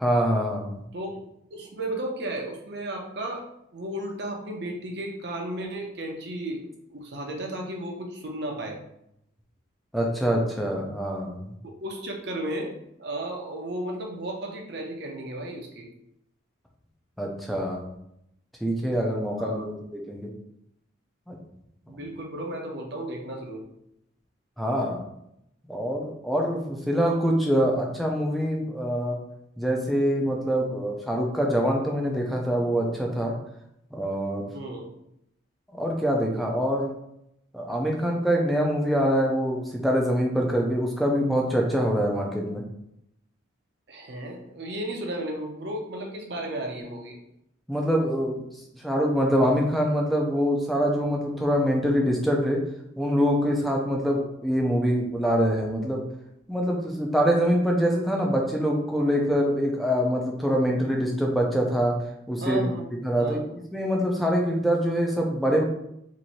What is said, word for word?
हाँ, हाँ, हाँ। तो उसमें बताओ क्या है, उसमें आपका वो उल्टा अपनी बेटी के कान में कैंची घुसा देता है ताकि वो कुछ सुन ना पाए। अच्छा, अच्छा। हाँ। तो उस चक्कर में आ, वो मतलब बहुत ही ट्रेजिक एंडिंग है भाई उसकी। अच्छा, ठीक है, अगर मौका मिले तो देखेंगे। बिल्कुल ब्रो, मैं तो बोलता हूँ देखना जरूर। हाँ। और और फिलहाल कुछ अ, अच्छा मूवी, जैसे मतलब अ, शाहरुख का जवान तो मैंने देखा था, वो अच्छा था। और हम्म। और क्या देखा, और आमिर खान का एक नया मूवी आ रहा है, वो सितारे जमीन पर करके, उसका भी बहुत चर्चा हो रहा है मार्केट में। हैं, ये नहीं सुना है मैंने ब्रो, मतलब किस बारे में आ रही है मूवी? मतलब अ, शाहरुख मतलब आमिर खान मतलब वो सारा जो मतलब थोड़ा मेंटली डिस्टर्ब है, उन लोगों के साथ मतलब ये मूवी ला रहे हैं, मतलब मतलब जैसे तारे जमीन पर जैसे था ना, बच्चे लोग को लेकर एक अ, मतलब थोड़ा मेंटली डिस्टर्ब बच्चा था, उसे हाँ हाँ दिखा रहा था। हाँ। इसमें मतलब सारे किरदार जो है सब बड़े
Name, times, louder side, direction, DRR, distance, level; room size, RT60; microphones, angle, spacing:
voice 1, 0.0-0.8 9.9-11.5 17.2-17.9 18.6-20.3 21.3-21.4 24.6-25.0 25.7-29.2 29.6-33.3 33.9-34.5 35.7-36.9 37.5-42.6 47.7-48.4 48.7-52.6 53.0-56.0 56.5-62.0 62.3-62.7 63.0-63.4 63.7-65.6, equal, ahead, 0 dB, 0.5 m, -24 dB
voice 2, 0.9-3.4 3.7-6.6 6.9-8.8 11.6-12.7 13.0-15.9 19.4-19.7 21.9-23.6 34.5-34.9 43.9-47.2 62.4-62.9 63.1-63.4, right 1 dB, 55° right, 1 dB, 0.7 m, -34 dB
3.0 x 2.7 x 4.0 m, 0.78 s
head